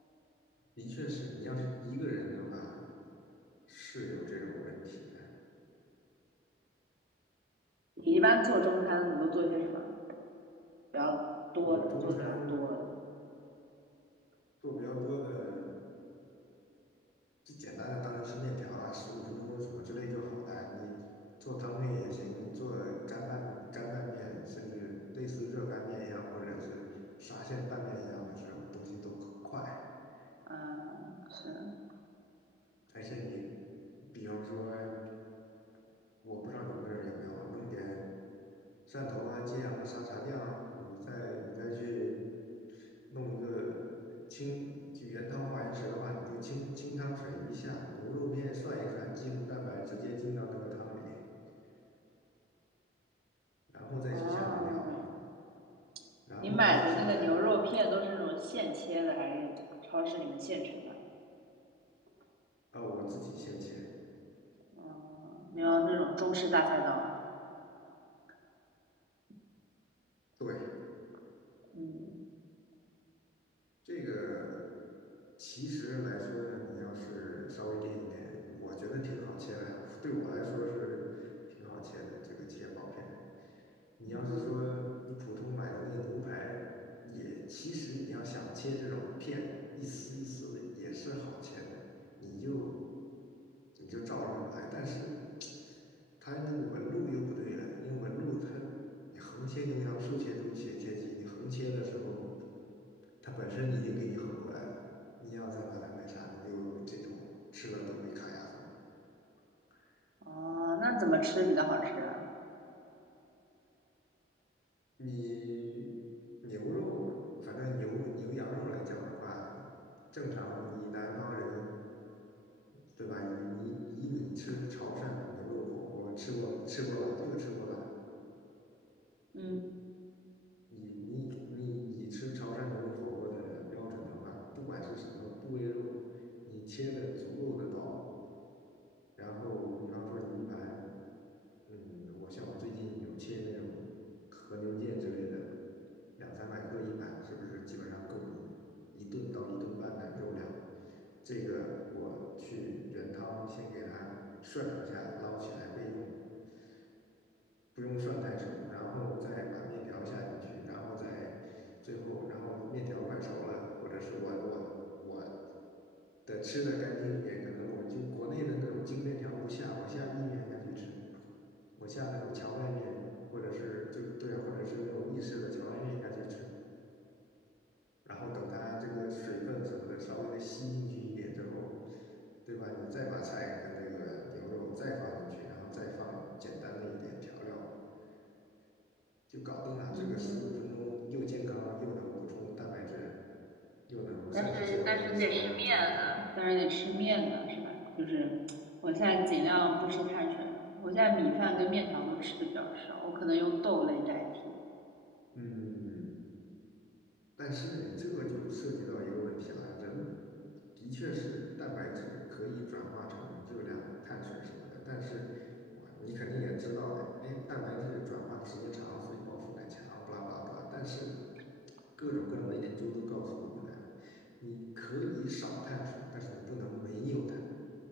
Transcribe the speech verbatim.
的确是你要是一个人的话，是有这种问题的。你一般做中餐，你都做些什么？比较多的，做的多的。做比较多的，最简单的当然是面条啊、十五分钟什么之类就好了。你做汤面也行，做干拌干拌面，甚至类似热干面一样，或者是沙县拌面一样的这种东西都很快。嗯，是。而且你，比如说，我不知道你们这儿有没有弄点蒜头啊、芥啊、沙茶酱，你再你再去弄一个清就原汤化原食的话，你就清清汤水一下，牛肉面涮一涮，鸡骨蛋白直接进到那个汤里，然后再去下面料。你买的那个牛肉片都是那种现切的，还是超市里面现成的？啊，我自己现切。哦，你要那种中式大菜刀。对。嗯。这个其实来说呢，你要是稍微练一练，我觉得挺好切的，对我来说是挺好切的这个切薄片。你要是说你普通买的那个牛排，也其实你要想切这种片，一丝一丝的也是好切的，你就你就照着来，但是它那个纹路又不对了，因为纹路它你横切牛羊，竖切都切切鸡，你横切的时候，它本身已经给你横过来了，你要再把它那啥，你就这种吃了都会卡牙缝。哦，那怎么吃比较好吃啊？你牛肉，反正牛牛羊肉来讲的话，正常你南方人，对吧？以你以你吃潮汕牛肉火锅吃过吃过吧？这个吃过吧？嗯。你你你你吃潮汕牛肉火锅的标准的话，不管是什么部位肉，你切的足够的薄，然后比方说你一盘，嗯，我像我最近有切那种和牛腱之类的，两三百克一盘，是不是基本上够你一顿到一顿半的肉量？这个我去原汤先给它涮两下，捞起来备用，不用涮太熟，然后再把面条下进去，然后再最后，然后面条快熟了，或者是我我我的吃的干净一点，可能我就国内的那种精面条不下，我下意面下去吃，我下那种荞麦面，或者是就对，或者是那种意式的荞麦面下去吃，然后等它这个水分什么的稍微的吸进去一点之后，对吧？你再把菜跟这个牛肉再放进去，然后再放简单的一点调料，就搞定了。这个十五分钟又健康又能补充蛋白质，又能。但是但是得吃面啊，但是得吃面的是吧？就是我现在尽量不吃碳水，我现在米饭跟面条都吃的比较少，我可能用豆类代替。嗯，但是这个就涉及到一个问题了，人的确是蛋白质可以转化成热量、碳水什么的，但是你肯定也知道的，哎，蛋白质转化的时间长，所以饱腹感强，不拉不拉不拉。但是各种各样的研究都告诉我们，你可以少碳水，但是你不能没有碳。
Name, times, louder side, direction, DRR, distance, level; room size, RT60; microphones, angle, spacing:
voice 1, 0.8-2.8 3.7-5.3 11.6-12.6 14.6-15.7 17.5-21.0 21.4-29.8 32.9-33.5 34.1-34.9 36.2-38.1 38.9-42.2 42.7-51.2 53.7-54.9 56.3-57.4 62.7-63.9 70.4-70.7 73.8-74.6 75.4-83.2 84.0-86.6 87.0-91.8 92.2-92.8 93.8-95.8 96.2-98.7 99.1-102.3 103.2-104.8 105.2-108.7 115.0-116.0 116.4-119.5 120.1-121.7 122.7-127.9 130.7-135.9 136.5-138.0 139.2-140.9 141.7-143.8 144.3-145.5 146.2-148.5 148.9-150.6 151.2-154.1 154.4-156.1 156.5-156.8 157.8-164.7 165.0-165.3 166.3-171.0 171.8-173.0 173.3-176.5 178.1-182.1 182.5-187.7 189.3-193.2 193.9-196.1 205.3-206.1 207.4-210.1 210.8-215.5 215.8-221.2 222.0-227.4, equal, 75° left, -2 dB, 3.7 m, -40 dB
voice 2, 8.0-10.2 10.9-11.2 11.5-12.8 30.5-31.7 54.1-55.1 56.4-59.5 59.9-60.9 64.8-67.1 71.7-72.2 84.1-84.7 110.3-112.2 129.3-129.6 189.9-190.6 194.3-198.4 198.8-204.3, right 1 dB, 60° right, 3 dB, 1.6 m, -32 dB
11.5 x 11.5 x 8.3 m, 3.0 s
head